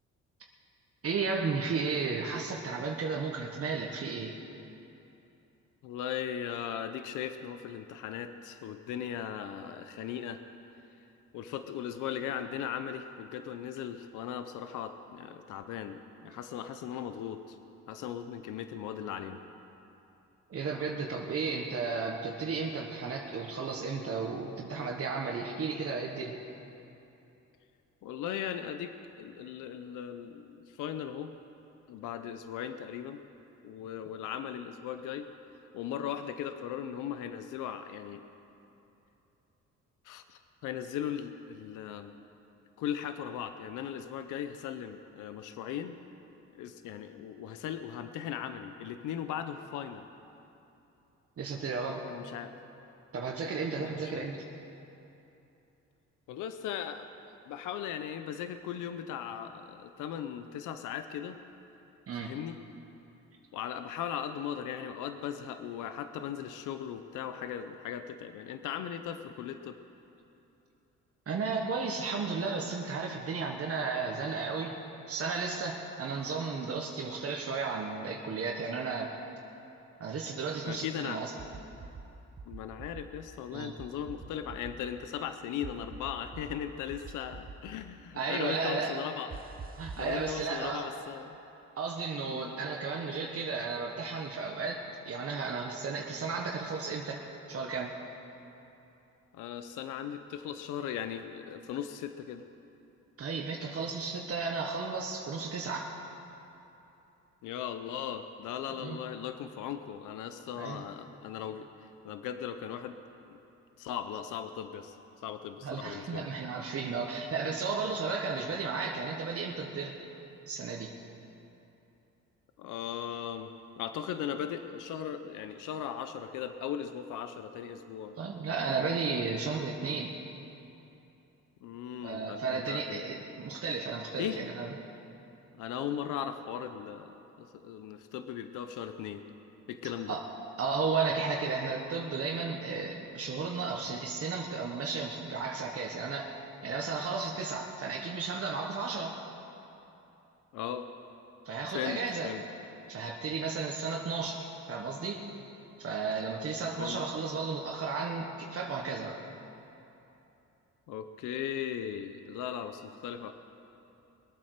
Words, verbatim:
ايه يا ابني، في ايه؟ حاسك تعبان كده، ممكن مالك؟ في ايه؟ والله آه، اديك شايفنا اهو في الامتحانات والدنيا خنيقة. والفط... والاسبوع اللي جاي عندنا عملي والجدول نزل، وانا بصراحة يعني تعبان، يعني حاسس حاسس ان انا مضغوط، حاسس ان انا مضغوط من كمية المواد اللي علينا. ايه ده بجد؟ طب ايه انت بتبتدي امتى امتحانات وبتخلص امتى وبتمتحن قد ايه عملي؟ احكي لي كده ايه الدنيا. والله يعني اديك ال... ال... ال... الفاينل اهو بعد اسبوعين تقريبا، و... والعمل الاسبوع الجاي. ومرة واحدة كده قرروا ان هم هينزلوا ع- يعني هينزلوا ال... ال... كل الحاجات ورا بعض. يعني انا الاسبوع الجاي هسلم آه، مشروعين، اس- يعني وهسل وهمتحن عملي الاثنين وبعده الفاينل. يا ساتر يا رب. فمش عارف. طب هتذاكر امتى؟ هتروح مش تذاكر امتى؟ والله لسه بحاول، يعني ايه، بذاكر كل يوم بتاع تمن تسع ساعات كده، امم. فاهمني. وعلى بحاول على قد ما اقدر، يعني اوقات بزهق وحتى بنزل الشغل وبتاع، وحاجه حاجه بتتعب. يعني انت عامل ايه طيب في كليه الطب؟ انا كويس الحمد لله، بس انت عارف الدنيا عندنا زنقه قوي. بس انا لسه انا نظام دراستي مختلف شويه عن باقي الكليات. يعني انا انا لسه دلوقتي في نص اكيد الترم انا اصلا. ما انا عارف لسه، والله انت نظامك مختلف عن... انت انت سبع سنين، انا اربعه يعني انت لسه. انا ايوه، وانت لا اهو في سنه لا. رابعه. انا ايوه وانت اهو بس في سنه لا. رابعه بس. قصدي انه انا كمان غير كده انا بمتحن في اوقات. يعني انا انا السنه انت السنه عندك هتخلص امتى؟ شهر كام؟ انا السنه عندي بتخلص شهر، يعني في نص ستة كده. طيب انت تخلص نص ستة، انا هخلص في نص تسعة. يا الله، لا لا لا، الله مم. الله يكون في عونكم. انا لسه، ايوه. انا لو انا بجد لو كان واحد صعب، لا صعب طب، يس صعب طب لا الصراحه بالنسبه لا، ما لي. احنا عارفين اه. لا بس هو برضه خلي بالك انا مش بادي معاك. يعني انت بادي امتى الترم السنه دي؟ آم، اعتقد انا بادئ شهر، يعني شهر عشرة كده، باول اسبوع في عشرة، تاني اسبوع. طيب لا انا بادي شهر اتنين. ف- امم ده فانا انت تاني. مختلف، انا مختلف يعني ايه. انا. انا اول مره اعرف حوار ال... ان في طب بيبداوا في شهر اتنين. ايه الكلام ده؟ اه اه، هو انا احنا كده احنا الطب دايما آه، شهورنا او سن- السنه بتبقى ماشيه بعكس عكاس. يعني انا يعني مثلا هخلص في التسعه، فانا اكيد مش هبدا معاكم في عشرة. اه، فهاخد فهمت اجازه. فهمت. فهبتدي مثلا السنه اتناشر، فاهم قصدي؟ فلما ابتدي السنه اتناشر فهمت. اخلص برضه متاخر عن فاهم، وهكذا بقى. اوكي، لا لا بس مختلفه.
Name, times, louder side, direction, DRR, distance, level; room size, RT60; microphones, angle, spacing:
voice 1, 1.0-4.3 20.5-26.3 51.4-52.0 53.1-54.4 62.1-62.3 71.3-74.8 75.1-79.1 80.0-81.3 83.5-83.7 88.1-89.0 89.8-90.9 91.8-97.2 97.5-97.9 103.2-105.9 108.8-109.0 110.6-110.8 115.6-120.0 120.4-120.9 128.2-130.1 132.0-134.7 140.1-140.2 140.6-146.3 146.6-149.1 151.4-152.3 152.9-155.2 155.8-159.2, right 4 dB, 50° right, 1 dB, 1.4 m, -34 dB
voice 2, 5.8-10.4 11.3-17.6 17.9-19.4 28.0-28.9 29.2-31.3 31.9-33.2 33.6-35.3 35.7-38.2 40.0-42.1 42.8-46.0 46.5-50.1 52.1-52.5 53.8-54.3 56.3-57.1 57.5-61.4 62.2-62.6 63.5-69.8 80.6-81.2 82.5-89.3 90.0-91.4 92.2-92.5 99.3-102.4 107.4-113.0 113.8-115.0 115.2-116.3 122.6-123.5 123.8-128.2 131.6-133.0 134.2-134.4 135.5-139.2 139.7-140.2 150.5-150.9 151.7-152.4 156.8-157.0 160.9-163.3, left 9 dB, 90° left, 9 dB, 0.7 m, -38 dB
sound 1, 81.4-82.0 82.4-83.0 83.8-84.7 85.6-86.6 86.9-87.6 89.3-90.1, right 5 dB, 30° right, 1.0 m, -44 dB
22.5 x 8.7 x 6.6 m, 2.9 s
cardioid pair, 90°, 30 cm